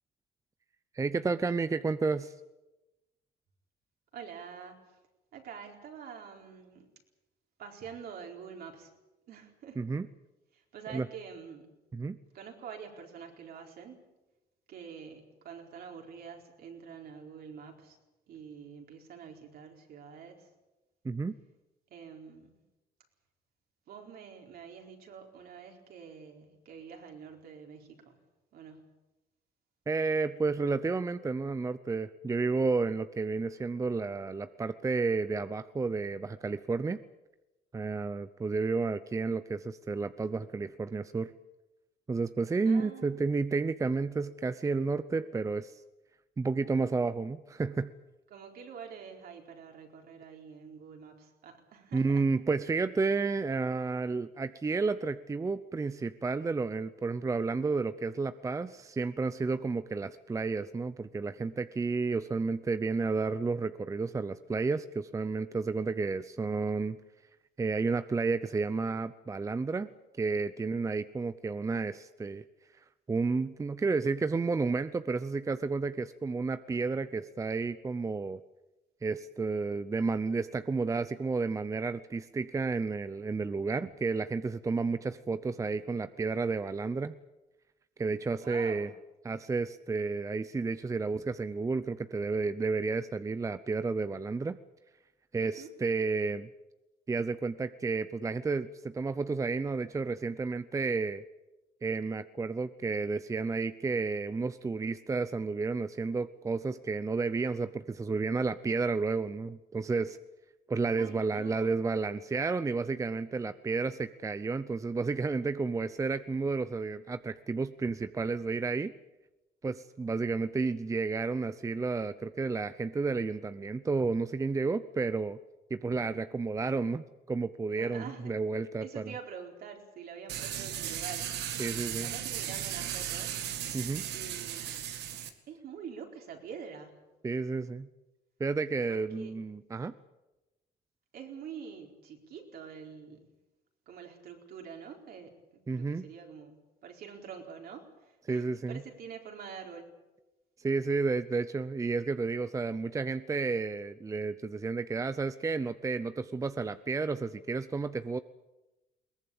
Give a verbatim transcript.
Hey, ¿qué tal, Cami? ¿Qué cuentas? Hola, acá estaba mm, paseando en Google Maps. Ujú. Pues sabes Anda. que mm, Ujú. conozco varias personas que lo hacen, que cuando están aburridas entran a Google Maps y empiezan a visitar ciudades. Ujú. Em, Vos me, me habías dicho una vez que, que vivías al norte de México, ¿o no? Eh, pues relativamente, ¿no? Al norte. Yo vivo en lo que viene siendo la, la parte de abajo de Baja California. Eh, pues yo vivo aquí en lo que es este La Paz, Baja California Sur. Entonces, pues sí, este, Ah, técni- técnicamente es casi el norte, pero es un poquito más abajo, ¿no? ¿cómo qué lugares hay para recorrer ahí en Google Maps? Ah. Mm, pues fíjate, al- aquí el atractivo principal de lo, el- por ejemplo, hablando de lo que es La Paz, siempre han sido como que las playas, ¿no? Porque la gente aquí usualmente viene a dar los recorridos a las playas, que usualmente haz de cuenta que son, eh, hay una playa que se llama Balandra, que tienen ahí como que una, este, un, no quiero decir que es un monumento, pero eso sí que haz de cuenta que es como una piedra que está ahí como este, de man- está acomodada así como de manera artística en el, en el lugar, que la gente se toma muchas fotos ahí con la piedra de Balandra, que de hecho hace, Wow. hace este, ahí sí, de hecho si la buscas en Google, creo que te debe, debería de salir la piedra de Balandra. Este, y haz de cuenta que pues la gente se toma fotos ahí, ¿no? De hecho, recientemente eh, me acuerdo que decían ahí que unos turistas anduvieron haciendo cosas que no debían, o sea, porque se subían a la piedra luego, ¿no? Entonces, pues la Ay, desbala- la no. desbalancearon y básicamente la piedra se cayó. Entonces, básicamente como ese era uno de los eh, atractivos principales de ir ahí. Pues básicamente llegaron así la, creo que la gente del ayuntamiento o no sé quién llegó, pero y pues la reacomodaron, ¿no? Como pudieron de vuelta Eso te para. iba a preguntar si lo habían puesto en su lugar. Sí, sí, Acá sí. estoy mirando una foto Ujú. y es muy loca esa piedra, Sí, sí, sí. Fíjate que, porque mm, ajá. es muy chiquito el, como la estructura, ¿no? Eh, lo que Ujú. sería como, pareciera un tronco, ¿no? Sí, sí, sí. Parece tiene forma de árbol. Sí, sí, de, de hecho, y es que te digo, o sea, mucha gente le te decían de que, ah, ¿sabes qué? No te, no te subas a la piedra, o sea, si quieres tómate fotos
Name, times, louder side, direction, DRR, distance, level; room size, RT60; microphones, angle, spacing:
voice 1, 0.9-2.3 9.8-10.1 10.9-11.1 11.9-12.2 21.0-21.3 29.9-37.0 37.7-41.3 42.1-45.8 46.4-47.9 51.9-67.0 67.6-69.9 70.2-72.4 73.1-78.4 79.0-87.1 88.0-88.9 89.2-94.6 95.3-96.5 97.1-101.2 101.8-110.2 110.7-118.9 119.6-125.4 125.7-129.1 131.6-132.1 133.7-134.0 137.2-137.9 138.4-139.9 145.7-146.1 148.3-148.8 150.6-158.2, right 4 dB, 20° right, 13 dB, 0.7 m, -31 dB
voice 2, 4.1-5.0 5.3-6.9 7.6-8.9 9.3-9.8 10.5-11.7 12.3-14.0 14.7-18.0 18.3-20.5 21.9-22.5 23.9-28.2 28.5-28.9 42.7-43.2 48.3-52.2 88.4-88.9 95.4-95.7 111.0-111.8 127.7-128.3 128.8-131.3 132.0-133.4 134.1-134.8 135.5-137.0 138.9-139.3 141.1-143.3 143.9-145.3 145.7-146.6 146.8-149.9, right 7 dB, 65° right, 2 dB, 4.5 m, -46 dB
sound 1, 130.3-135.3, right 11 dB, 80° right, 2.1 m, -36 dB
22.0 x 19.0 x 8.7 m, 1.0 s
cardioid pair, 110°, 17 cm